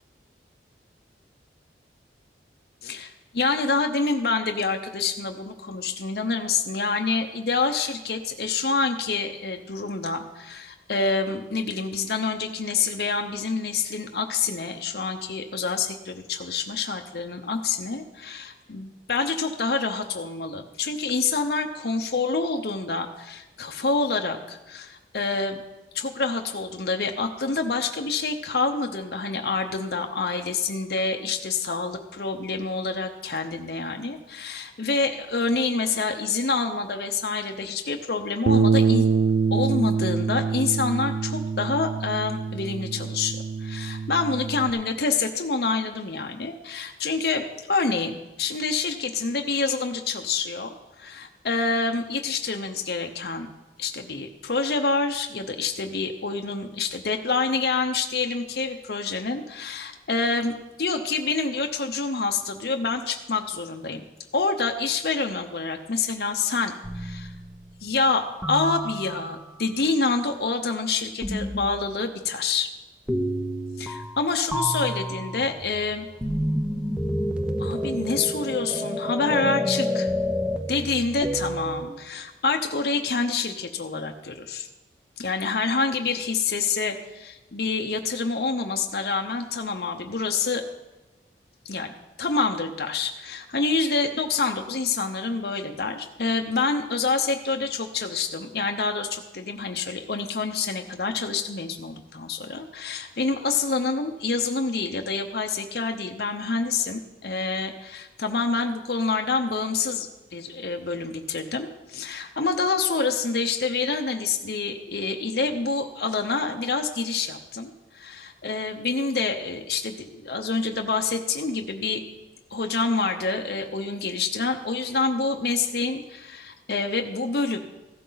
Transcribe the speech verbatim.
Yani daha demin ben de bir arkadaşımla bunu konuştum. İnanır mısın? Yani ideal şirket e, şu anki e, durumda e, ne bileyim bizden önceki nesil veya bizim neslin aksine şu anki özel sektörün çalışma şartlarının aksine bence çok daha rahat olmalı. Çünkü insanlar konforlu olduğunda kafa olarak e, çok rahat olduğunda ve aklında başka bir şey kalmadığında hani ardında ailesinde işte sağlık problemi olarak kendinde yani ve örneğin mesela izin almada vesairede hiçbir problem olmada olmadığında insanlar çok daha e, verimli çalışıyor. Ben bunu kendimde test ettim, onayladım yani. Çünkü örneğin şimdi şirketinde bir yazılımcı çalışıyor. Ee, Yetiştirmeniz gereken işte bir proje var ya da işte bir oyunun işte deadline'ı gelmiş diyelim ki bir projenin. Ee, diyor ki benim diyor çocuğum hasta diyor, ben çıkmak zorundayım. Orada işveren olarak mesela sen ya abi ya dediğin anda o adamın şirkete bağlılığı biter. Ama şunu söylediğinde e, abi ne soruyorsun haber ver çık dediğinde tamam. Artık orayı kendi şirketi olarak görür. Yani herhangi bir hissesi, bir yatırımı olmamasına rağmen tamam abi burası yani tamamdır der. Hani yüzde doksan dokuz insanların böyle der. Ee, ben özel sektörde çok çalıştım. Yani daha doğrusu çok dediğim hani şöyle on iki on üç sene kadar çalıştım mezun olduktan sonra. Benim asıl alanım yazılım değil ya da yapay zeka değil. Ben mühendisim. Ee, tamamen bu konulardan bağımsız bir e, bölüm bitirdim. Ama daha sonrasında işte veri analistliği e, ile bu alana biraz giriş yaptım. E, benim de e, işte az önce de bahsettiğim gibi bir hocam vardı e, oyun geliştiren. O yüzden bu mesleğin e, ve bu bölüm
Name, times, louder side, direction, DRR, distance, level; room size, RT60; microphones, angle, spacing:
voice 1, 2.8-25.6 25.9-39.1 39.5-53.5 53.8-60.5 60.8-64.0 64.3-67.3 67.8-68.2 68.5-72.7 73.8-76.1 77.6-80.1 80.7-84.7 85.2-90.6 91.6-91.9 92.2-122.0 122.5-127.6, left 4 dB, 60° left, 4 dB, 0.8 m, -27 dB
Bass guitar, 38.5-44.7, right 5 dB, 70° right, 0.6 m, -24 dB
sound 1, 66.8-67.6 68.4-69.5 71.2-71.8 73.1-74.2 74.5-81.9, equal, 5° right, 0.8 m, -29 dB
15.0 x 12.5 x 4.0 m, 1.1 s
head